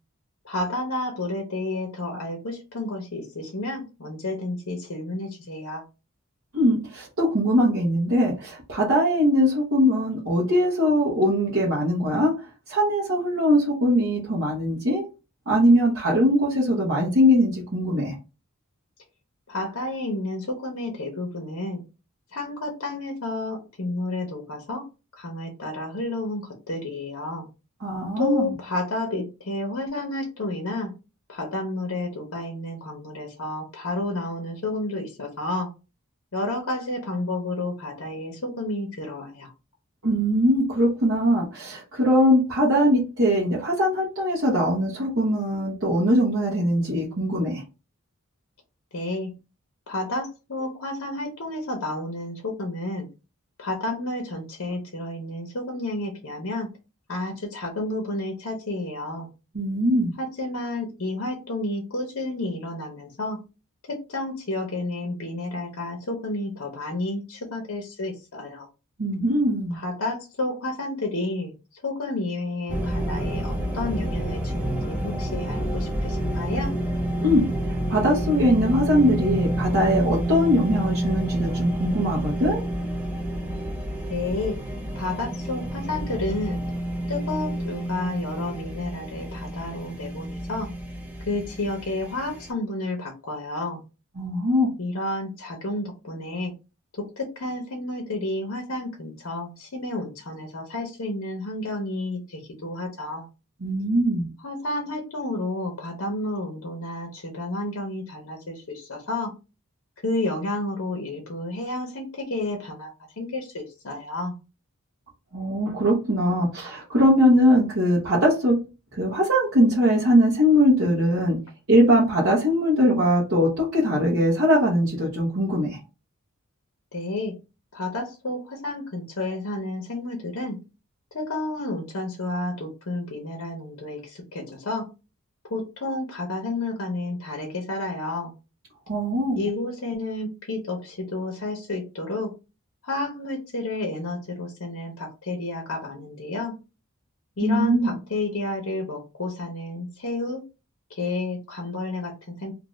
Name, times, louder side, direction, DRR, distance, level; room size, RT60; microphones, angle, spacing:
voice 1, 0.4-5.8 19.5-21.8 22.3-24.9 25.2-27.5 28.2-30.9 31.3-35.7 36.3-39.5 48.9-49.3 49.9-53.1 53.6-56.7 57.1-59.3 60.2-63.4 63.9-68.7 69.7-76.7 84.1-84.6 84.9-86.6 87.1-90.7 91.3-93.8 94.8-96.5 96.9-103.2 104.4-109.3 110.0-114.3 126.9-127.3 127.7-130.6 131.1-134.9 135.4-138.3 139.4-142.3 142.8-146.5 147.4-150.4 150.9-152.5, left 2 dB, 60° left, 2 dB, 0.7 m, -31 dB
voice 2, 6.5-15.1 15.5-18.1 27.8-28.6 40.0-47.6 59.5-60.1 69.0-69.8 77.2-82.6 94.2-94.7 103.6-104.3 115.3-118.6 118.9-121.4 121.7-125.8 138.9-139.4 147.4-147.9, equal, 60° right, -6 dB, 0.9 m, -21 dB
sound 1, 72.7-92.5, right 1 dB, 5° right, 0.5 m, -29 dB
2.5 x 2.5 x 3.1 m, 0.30 s
head